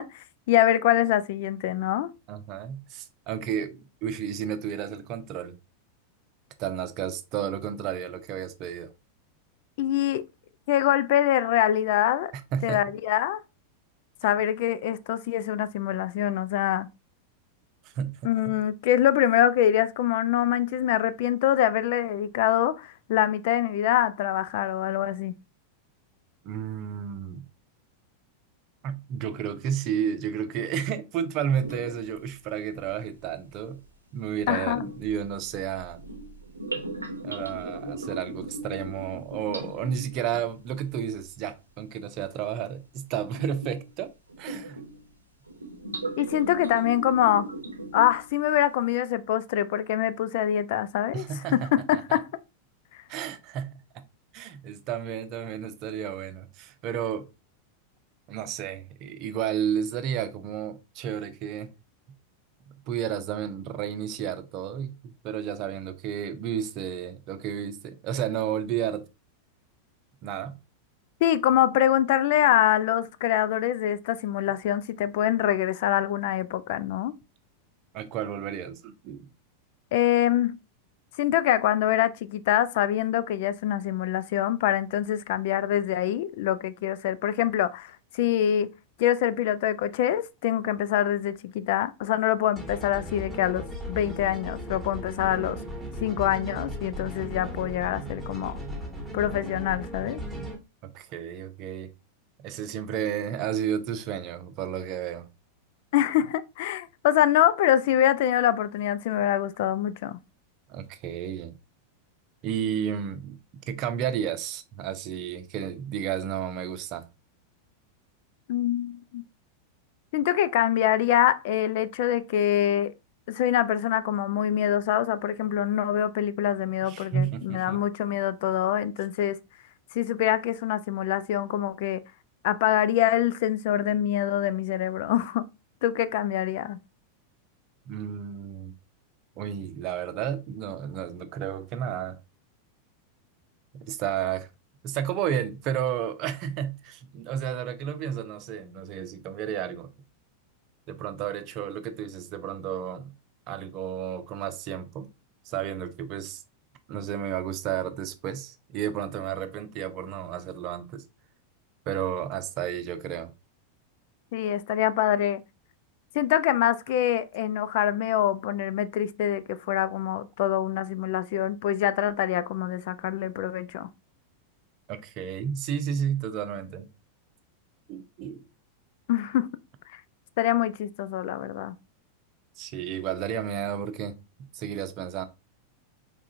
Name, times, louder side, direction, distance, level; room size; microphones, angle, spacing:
voice 1, 0.0-2.1 9.8-10.2 10.7-12.3 12.6-13.4 14.2-16.9 18.2-25.3 34.5-34.9 46.2-47.5 47.9-51.3 51.7-52.3 71.2-77.1 79.9-80.6 81.2-88.7 89.0-95.6 96.0-98.5 99.1-100.2 105.9-110.2 118.5-119.2 120.1-122.9 123.3-129.4 129.9-132.0 132.4-135.5 135.8-136.8 164.3-165.4 166.1-173.9 179.1-179.5 180.4-181.7, left 12 dB, 50° left, 0.3 m, -25 dB
voice 2, 2.3-5.5 6.6-8.9 12.5-12.8 17.8-18.2 18.5-18.6 26.4-27.5 28.8-33.8 34.1-36.0 37.2-44.1 44.4-44.8 51.1-52.2 53.1-54.0 54.3-57.3 58.3-61.7 62.7-69.1 70.2-70.6 77.9-79.3 100.8-101.9 102.4-105.3 110.7-111.6 112.4-117.0 126.9-127.8 137.9-138.7 139.4-142.2 143.7-144.5 144.8-149.9 150.9-153.1 153.5-155.1 155.5-156.4 156.9-161.0 161.9-163.3 174.9-176.9 177.9-178.4 182.6-185.2, right 9 dB, 40° right, 0.6 m, -32 dB
sound 1, 31.5-32.1 32.8-32.9 34.3-40.7 43.2-43.9 44.3-45.1 45.5-48.3, right 2 dB, 80° right, 0.7 m, -37 dB
sound 2, 92.6-100.6, equal, ahead, 1.3 m, -36 dB
4.8 x 3.4 x 2.6 m
figure-of-eight pair, 90°, 0 cm